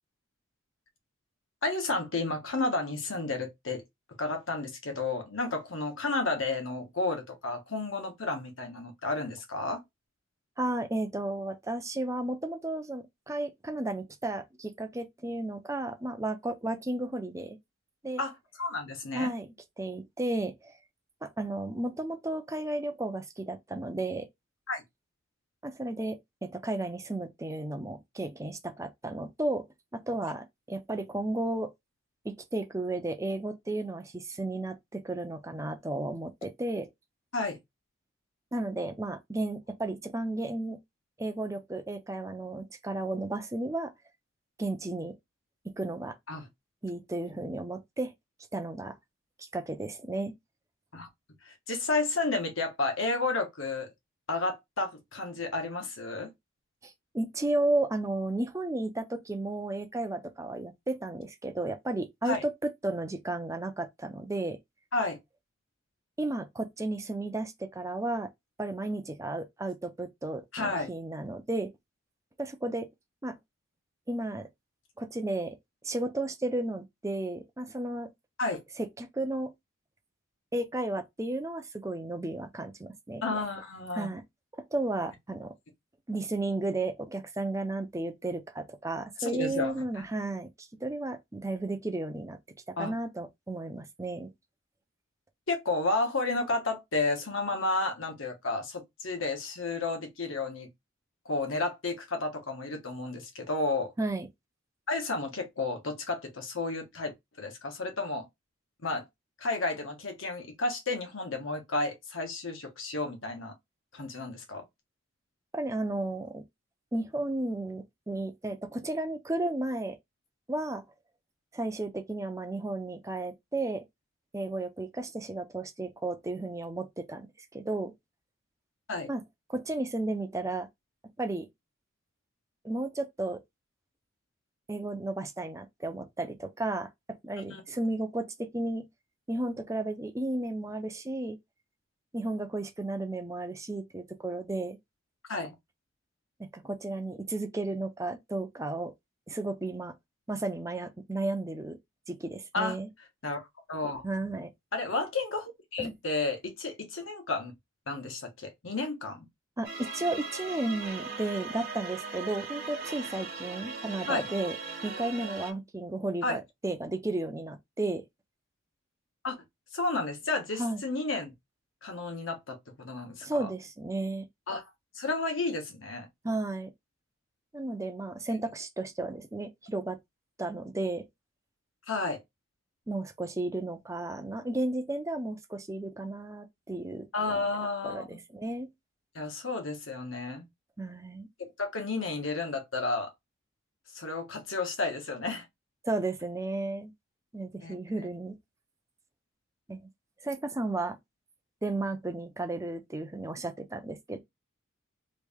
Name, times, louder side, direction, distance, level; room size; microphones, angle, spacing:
voice 1, 1.6-3.8 4.2-9.8 18.2-19.3 24.7-24.8 37.3-37.6 46.3-46.5 47.3-47.4 50.9-51.1 51.5-53.9 54.3-56.3 62.2-62.4 64.9-65.2 70.5-70.9 78.4-78.6 83.2-84.1 89.2-89.8 92.8-92.9 95.5-100.7 101.2-103.9 104.9-108.3 108.8-109.0 109.4-113.5 113.9-114.6 128.9-129.1 137.5-137.6 145.3-145.5 152.5-152.8 153.2-154.1 154.7-157.5 157.9-159.3 164.1-164.2 166.2-166.4 169.2-169.4 169.7-171.3 171.8-173.5 174.5-174.7 174.9-176.1 181.9-182.2 187.1-188.2 189.1-190.5 191.4-193.1 193.9-195.4 197.6-198.1, left 3 dB, 70° left, 1.2 m, -32 dB
voice 2, 10.6-17.6 18.0-18.2 19.1-19.5 19.8-20.7 21.2-24.3 25.6-29.6 29.9-31.7 32.2-36.9 38.5-40.8 41.2-43.9 44.6-45.1 45.8-46.1 46.8-48.1 48.5-49.0 49.5-50.3 56.8-64.6 66.2-68.3 68.6-71.7 72.4-72.9 73.2-73.4 74.1-74.5 75.0-75.6 75.8-78.1 78.8-79.5 80.5-83.2 83.9-84.2 84.7-85.5 86.1-92.4 92.8-94.3 104.0-104.3 115.5-116.4 116.9-120.0 120.5-120.8 121.5-123.8 124.3-127.9 129.1-129.2 129.5-130.7 131.2-131.5 132.6-133.4 134.7-136.9 137.2-138.9 139.3-141.4 142.1-144.8 146.4-148.9 149.3-149.9 150.3-151.8 152.1-152.9 154.0-154.5 155.8-155.9 159.6-164.6 164.8-168.0 170.6-170.8 173.2-174.2 176.2-176.7 177.5-180.0 180.4-181.0 182.9-187.1 187.8-188.7 190.8-191.3 195.8-196.9 197.3-198.4 199.7-199.9 200.2-201.0 201.6-204.2, right 2 dB, 15° right, 0.5 m, -33 dB
sound 1, 159.6-165.5, right 4 dB, 45° right, 1.0 m, -39 dB
3.1 x 2.6 x 3.4 m
head